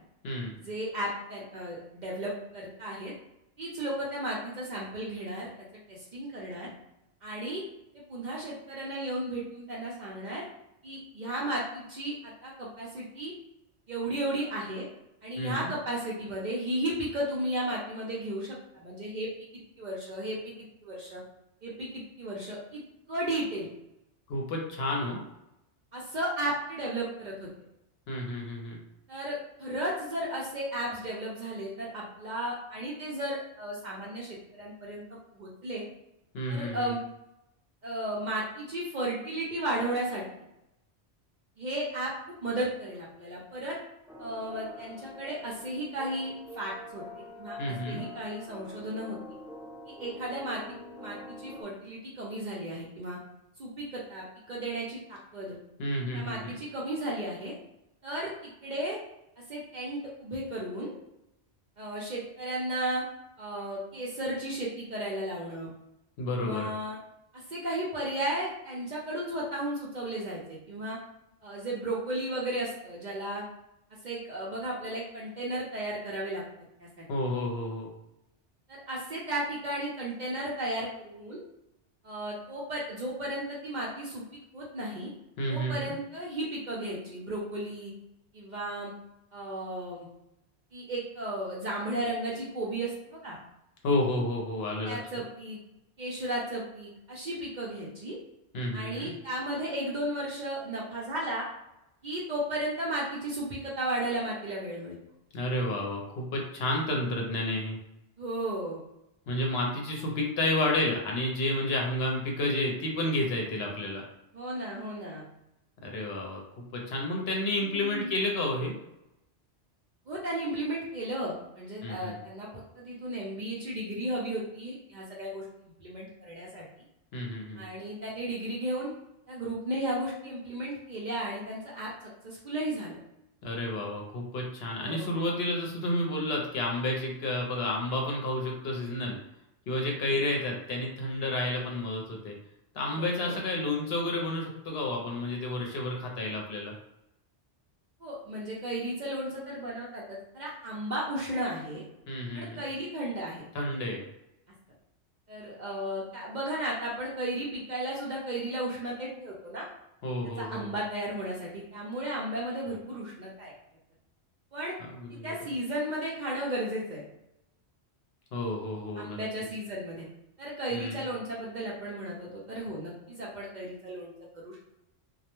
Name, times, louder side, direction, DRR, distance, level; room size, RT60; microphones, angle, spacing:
voice 1, 0.5-3.1 3.6-6.7 7.2-7.6 7.9-10.4 10.8-13.3 13.9-14.9 15.2-19.3 19.8-20.5 20.8-21.2 21.6-22.8 23.1-23.7 25.9-27.5 29.1-35.8 36.5-37.0 37.8-40.2 41.6-42.1 42.4-43.8 44.2-49.2 49.9-53.2 53.6-55.5 56.1-57.5 58.0-59.0 59.5-60.9 61.8-63.0 63.4-65.7 66.3-67.0 67.3-71.0 71.4-73.4 74.0-76.4 76.8-77.0 78.7-81.4 82.0-85.1 85.5-87.9 88.3-88.9 89.3-90.1 90.7-93.4 94.8-95.6 96.0-98.2 98.7-101.5 102.0-104.9 108.2-108.8 114.3-115.3 117.6-118.1 120.1-126.7 127.5-128.9 129.3-131.9 132.2-133.0 134.8-135.2 143.0-143.4 148.0-151.8 152.3-153.5 155.3-159.7 160.4-163.5 164.5-164.7 165.1-167.0 169.0-170.0 170.4-174.6, right 1 dB, 50° right, -5 dB, 0.6 m, -34 dB
voice 2, 15.4-15.7 24.3-25.2 28.1-28.8 36.3-36.9 47.6-48.0 55.8-56.5 66.2-66.7 77.1-77.9 85.4-85.9 93.8-95.0 98.5-99.1 105.3-107.8 109.3-114.0 115.8-116.4 116.7-118.7 121.8-122.1 127.1-127.6 133.4-139.2 139.7-142.3 142.7-146.7 152.1-152.6 153.5-154.0 160.0-160.7 164.9-165.3 168.3-169.2 170.7-171.0, left 1 dB, 65° left, 0 dB, 0.8 m, -31 dB
sound 1, 44.1-51.6, left 2 dB, 5° right, 0.5 m, -45 dB
2.2 x 2.1 x 2.9 m, 0.87 s
omnidirectional pair, 1.2 m